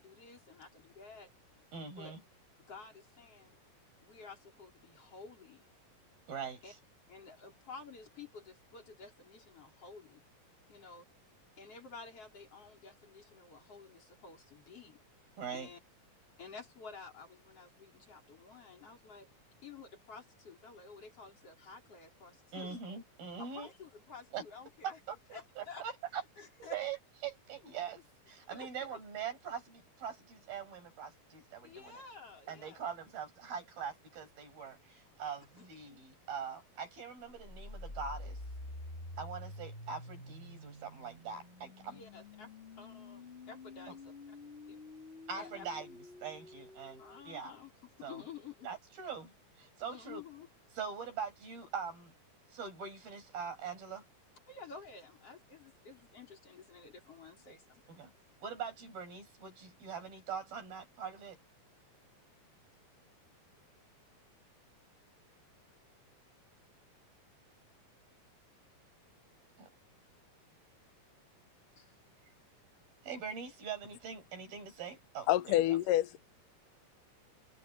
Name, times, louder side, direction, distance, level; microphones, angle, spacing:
voice 1, 0.0-1.6 2.0-2.1 2.6-3.6 4.0-5.7 6.6-6.7 7.1-10.2 10.7-11.1 11.6-15.0 15.5-15.8 16.4-19.3 19.6-22.8 23.4-25.0 25.3-25.8 26.4-26.8 28.5-29.0 31.6-32.9 35.6-35.7 41.8-42.5 42.8-43.9 45.3-45.8 47.0-48.7 49.9-50.5 54.5-58.0 71.8-72.0, left 5 dB, 40° left, 5.1 m, -52 dB
voice 2, 1.7-2.2 6.3-6.8 15.4-15.7 22.5-23.7 24.3-24.4 24.8-26.2 26.6-32.0 32.5-38.4 39.2-42.0 45.3-47.5 48.0-48.2 48.6-50.2 50.7-52.1 52.5-54.1 57.9-58.1 58.4-61.4 69.6-69.7 73.0-75.8, right 6 dB, 85° right, 8.3 m, -43 dB
sound 1, 37.3-47.2, left 2 dB, 15° left, 4.0 m, -48 dB
voice 3, 75.3-76.3, left 14 dB, 70° left, 2.3 m, -28 dB
omnidirectional pair, 4.2 m